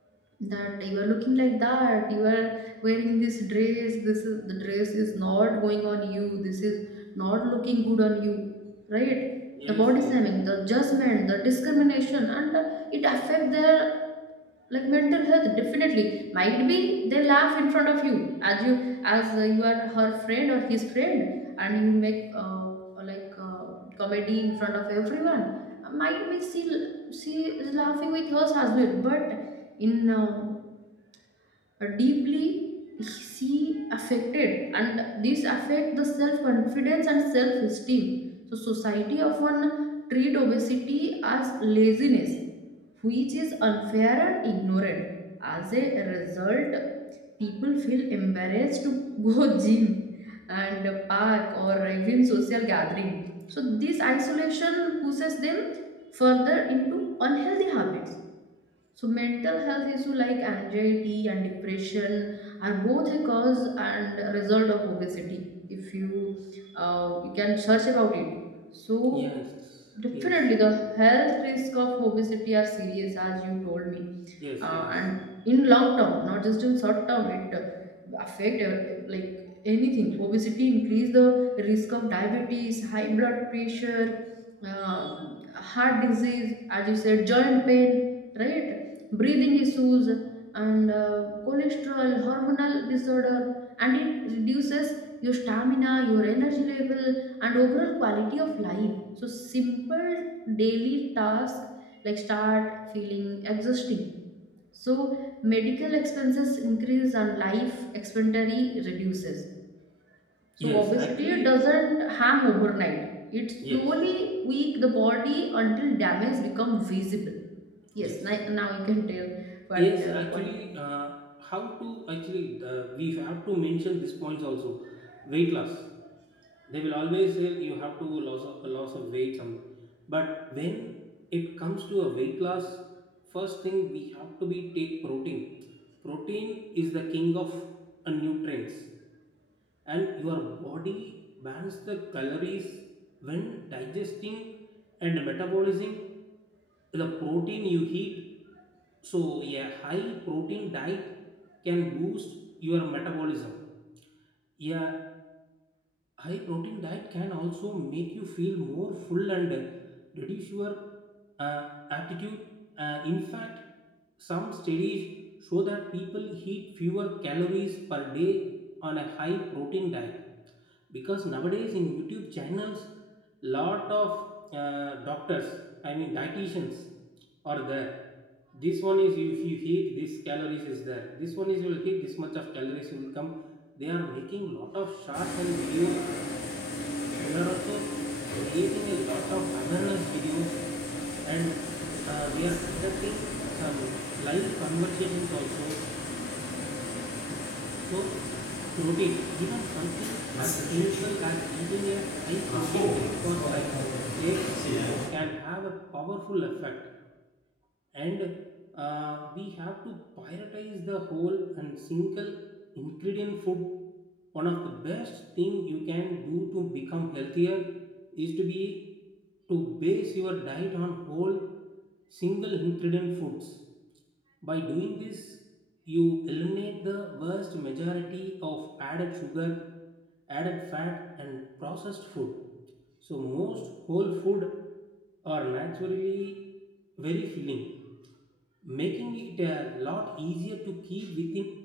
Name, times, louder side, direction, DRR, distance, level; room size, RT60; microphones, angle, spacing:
voice 1, 0.4-6.8 7.2-8.4 8.9-9.3 9.7-13.9 14.7-22.7 23.0-25.5 25.8-29.4 29.8-30.6 31.8-32.6 33.0-38.1 38.5-39.7 40.1-42.3 43.0-45.0 45.4-46.8 47.4-50.0 50.3-53.2 53.6-55.7 56.1-58.0 59.0-65.4 65.7-66.4 66.7-68.3 68.9-69.2 69.9-74.0 74.6-75.1 75.5-77.6 78.1-79.3 79.6-84.2 84.6-88.0 88.3-88.8 89.1-90.2 90.5-93.5 93.8-94.9 95.2-98.9 99.2-101.5 102.0-104.1 104.8-105.2 105.4-109.4 110.6-113.0 113.3-117.3 117.9-119.3 119.7-120.5, right 1 dB, 70° right, 3 dB, 2.6 m, -25 dB
voice 2, 9.6-10.2 47.4-47.6 69.1-69.9 70.1-70.3 74.4-75.0 110.6-111.5 113.6-113.8 118.0-118.3 119.7-125.8 126.7-129.6 130.1-130.9 131.3-132.8 133.3-135.4 136.0-137.6 138.0-138.8 139.9-141.1 141.4-142.8 143.2-144.5 145.0-146.0 146.9-148.2 149.0-151.0 151.6-152.3 152.6-153.6 154.6-155.0 156.2-159.7 160.1-160.8 161.4-162.4 162.8-163.5 164.2-165.1 165.4-168.4 168.8-170.1 170.9-172.8 173.4-174.2 174.5-175.6 175.8-176.9 177.4-177.9 178.5-183.3 183.8-186.0 187.2-188.0 188.4-190.5 191.2-191.6 192.0-195.8 197.8-198.2 198.8-203.7 204.2-204.6 205.1-206.8 207.9-208.4 208.7-212.4 212.7-213.7 214.3-217.7 218.1-218.8 219.5-221.4 222.1-223.6 224.4-225.4 225.9-229.6 230.3-232.3 233.1-234.5 235.2-236.4 237.0-237.7 238.6-241.4, right 1 dB, 30° right, 3 dB, 1.2 m, -32 dB
sound 1, 185.1-205.1, left 1 dB, 55° left, 4.1 m, -33 dB
28.5 x 9.8 x 5.0 m, 1.2 s
head